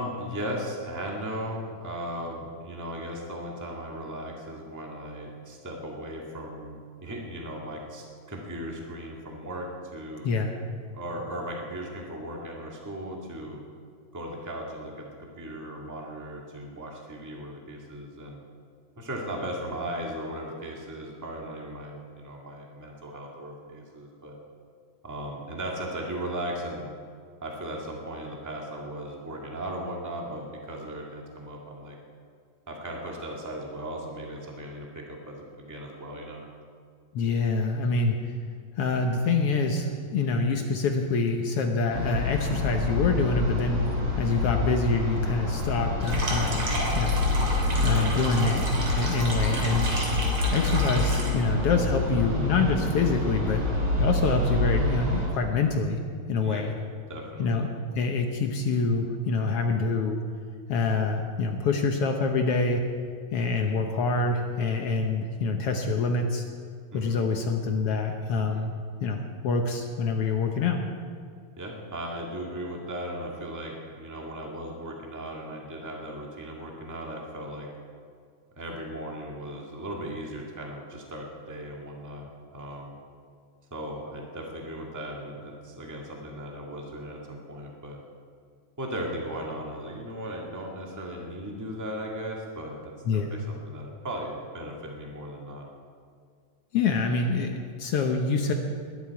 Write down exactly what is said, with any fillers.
Yes and no. Um, you know, I guess the only time I relax is when I step away from, you know, my s- computer screen from work to, Yeah. or, or my computer screen for work and or school to go to the couch and look at the computer or monitor to watch T V or whatever the case is. And I'm sure it's not best for my eyes or whatever the case is. Probably not even my, you know, my mental health or whatever the case is. But um, in that sense, I do relax, and I feel at some point in the past I was working out or whatnot, but because of everything that's come up, I'm like, I've kind of pushed that aside as well. So maybe it's something I need to pick up as again as well. You know? Yeah, I mean, uh, the thing is, you know, you specifically said that uh, exercise you were doing it, but then as you got busier, you kind of stopped, um, you know, uh, doing it a- anyway. And exercise, you know, does help you not just physically, but it also helps you very, you know, quite mentally in a Yeah, way. You definitely. know, it, it keeps you, you know, having to, uh, you know, push yourself every day and work hard and, and you know, test your limits, which is Hmm. always something that, um, you know, works whenever you're working out. Yeah, I do agree with that, and I feel like you know when I was working out and I did have that routine of working out, I felt like every morning was a little bit easier to kind of just start the day and whatnot. Um, so I definitely agree with that, and it's again something that I was doing at some point, but with everything going on, I was like, you know what, I don't necessarily need to do that, I guess, but it's definitely Yeah. something that probably benefit me more than not. Yeah. I mean, it, so you said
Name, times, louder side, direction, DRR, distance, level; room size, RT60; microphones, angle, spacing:
voice 1, 0.0-10.3 10.9-13.6 14.1-18.4 19.0-24.4 25.0-26.9 27.4-32.0 32.7-36.4 47.7-48.9 56.4-56.8 57.1-57.6 66.9-67.2 68.3-68.6 71.5-77.7 78.5-83.0 83.7-88.0 88.8-92.8 93.1-95.7, right 1 dB, 10° right, -1 dB, 1.5 m, -37 dB
voice 2, 37.1-38.4 38.8-43.8 44.1-46.7 46.9-47.1 47.8-48.6 48.9-49.9 50.5-53.7 54.0-56.0 56.3-56.7 57.4-57.7 57.9-60.2 60.7-62.8 63.3-66.4 66.9-68.7 69.0-70.8 93.0-93.3 96.7-98.5, left 4 dB, 65° left, 4 dB, 1.6 m, -26 dB
sound 1, 41.9-55.3, left 2 dB, 35° right, 4.7 m, -27 dB
sound 2, 46.0-51.3, right 1 dB, 55° right, 3.8 m, -32 dB
20.5 x 10.5 x 4.8 m, 2.2 s
omnidirectional pair, 3.4 m